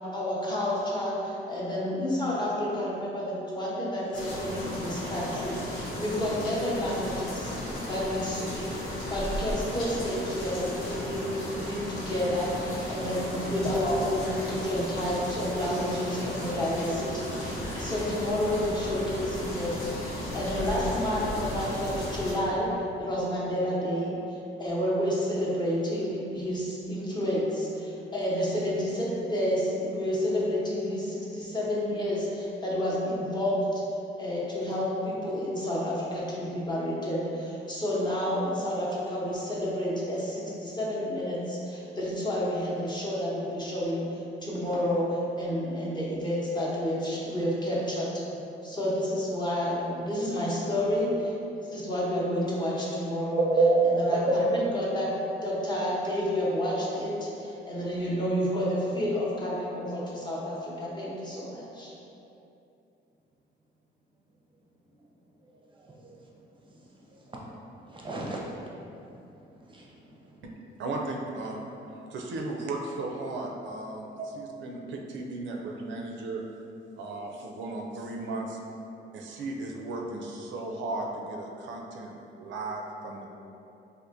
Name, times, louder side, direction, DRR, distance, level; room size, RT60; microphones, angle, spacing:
voice 1, 0.0-5.6 6.0-7.5 7.9-8.7 9.1-19.7 20.0-20.1 20.3-22.7 23.0-24.2 24.6-33.7 34.2-48.1 48.6-53.4 54.0-55.1 55.4-61.9, equal, 20° left, -6 dB, 0.8 m, -30 dB
sound 1, 4.1-22.4, left 1 dB, 90° left, 0.7 m, -35 dB
voice 2, 53.4-54.5 65.9-66.1 67.3-67.4 67.9-68.5 69.7-69.9, right 2 dB, 25° right, -3 dB, 0.6 m, -25 dB
voice 3, 70.8-71.6 71.9-76.4 77.0-78.6 79.1-83.3, right 2 dB, 70° right, 0 dB, 0.4 m, -36 dB
3.5 x 2.5 x 2.6 m, 2.8 s
cardioid pair, 90°, 20 cm